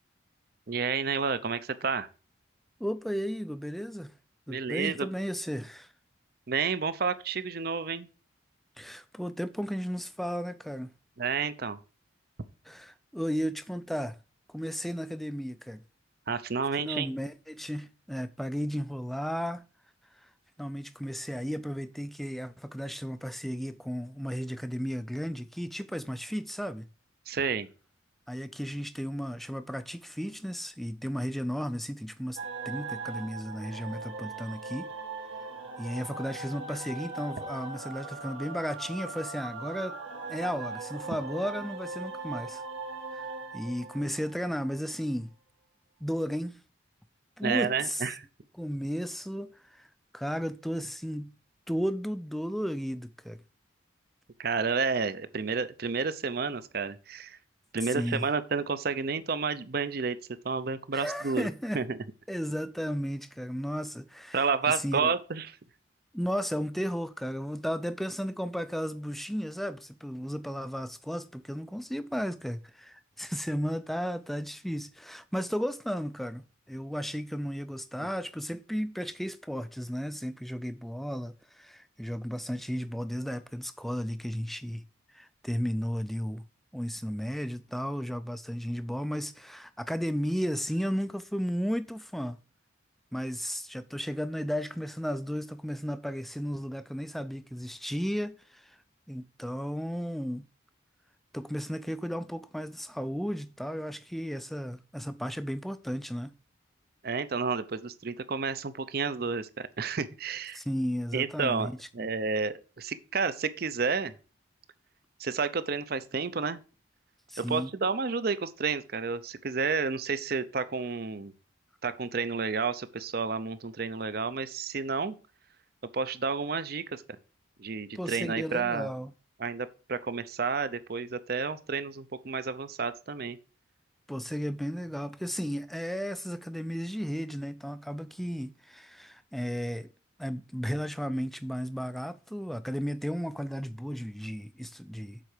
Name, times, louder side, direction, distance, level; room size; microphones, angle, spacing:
voice 1, 0.7-2.1 4.5-5.1 6.5-8.1 11.2-11.8 16.3-17.1 27.3-27.7 47.4-48.3 54.4-57.4 57.7-60.2 60.4-61.5 61.7-62.0 64.3-65.5 107.0-110.6 111.1-111.7 111.9-114.1 115.2-116.6 117.4-121.3 121.8-125.2 125.9-127.0 127.6-128.9 129.4-133.4, right 5 dB, 50° right, 0.6 m, -30 dB
voice 2, 2.8-4.1 4.5-5.9 8.8-10.9 12.7-14.2 14.5-15.8 16.8-19.7 20.2-20.3 20.6-26.9 28.3-34.9 35.8-40.0 40.3-42.6 43.1-43.2 43.5-45.3 46.0-46.6 47.4-48.1 48.5-49.9 50.1-51.4 51.7-53.4 57.8-58.2 60.9-61.8 62.3-65.1 66.1-84.8 85.1-86.4 86.7-92.4 93.1-98.8 99.1-100.5 101.3-106.3 110.5-111.7 112.0-112.1 117.3-117.7 127.9-129.1 134.1-139.9 140.2-145.2, equal, ahead, 0.4 m, -34 dB
sound 1, 32.4-44.9, right 3 dB, 90° right, 2.4 m, -40 dB
7.4 x 4.6 x 6.6 m
head